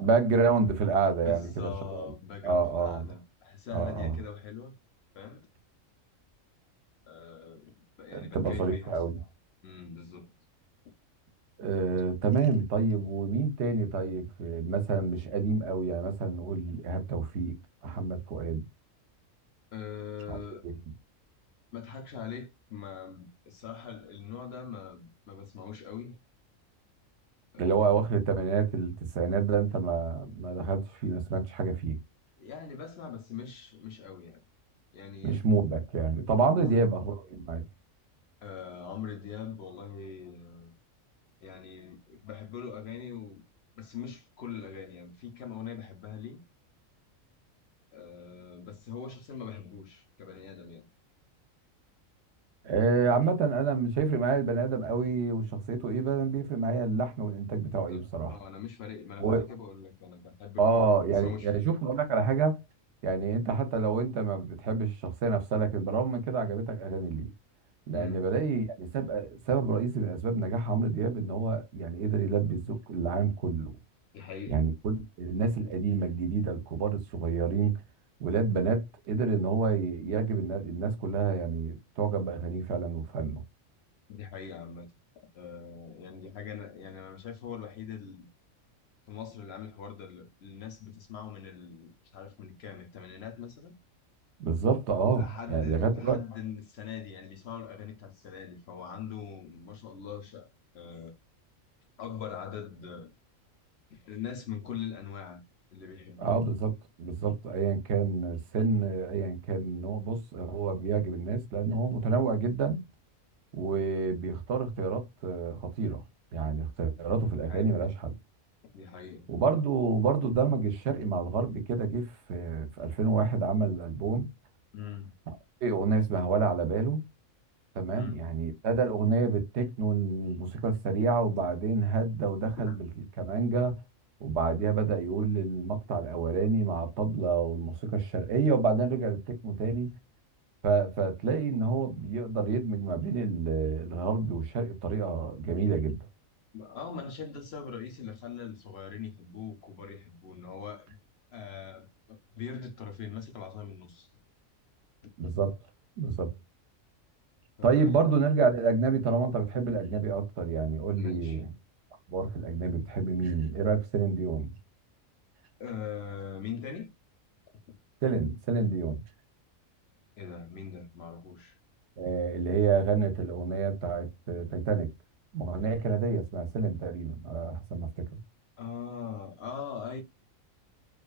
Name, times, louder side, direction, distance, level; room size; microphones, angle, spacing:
voice 1, 0.0-2.1 2.4-3.1 3.7-4.2 8.1-9.2 11.6-17.6 17.8-18.6 20.3-20.8 27.6-32.0 35.2-37.6 52.6-58.4 59.2-59.5 60.6-62.6 63.0-67.3 67.9-73.7 74.5-77.7 78.2-83.4 94.4-96.2 106.2-106.7 107.0-112.8 113.5-116.0 116.3-118.1 119.3-124.3 125.6-127.0 127.7-133.8 134.2-139.9 140.6-146.0 155.2-155.6 156.0-156.3 157.6-161.5 162.1-164.5 168.0-169.0 172.0-174.9 175.3-178.1, right 5 dB, 65° right, 0.8 m, -28 dB
voice 2, 1.2-4.7 5.1-5.5 7.1-9.2 9.6-10.3 19.7-20.7 21.7-26.2 27.5-28.1 32.4-34.4 34.9-35.4 36.6-36.9 38.4-40.7 41.4-43.4 43.8-46.4 47.9-50.9 57.8-58.0 58.3-60.8 61.2-61.7 67.9-68.3 74.1-74.6 84.1-84.9 85.3-88.3 89.1-93.7 95.2-100.5 100.7-101.2 102.0-103.1 103.9-105.4 105.7-106.4 117.5-117.7 118.7-119.3 124.7-125.1 127.9-128.2 132.6-132.8 146.5-151.0 151.3-154.1 155.0-155.1 157.6-158.1 161.0-161.4 165.6-166.9 167.7-167.8 170.2-171.6 178.6-180.0, left 7 dB, 65° left, 0.7 m, -42 dB
2.5 x 2.3 x 2.2 m
omnidirectional pair, 1.4 m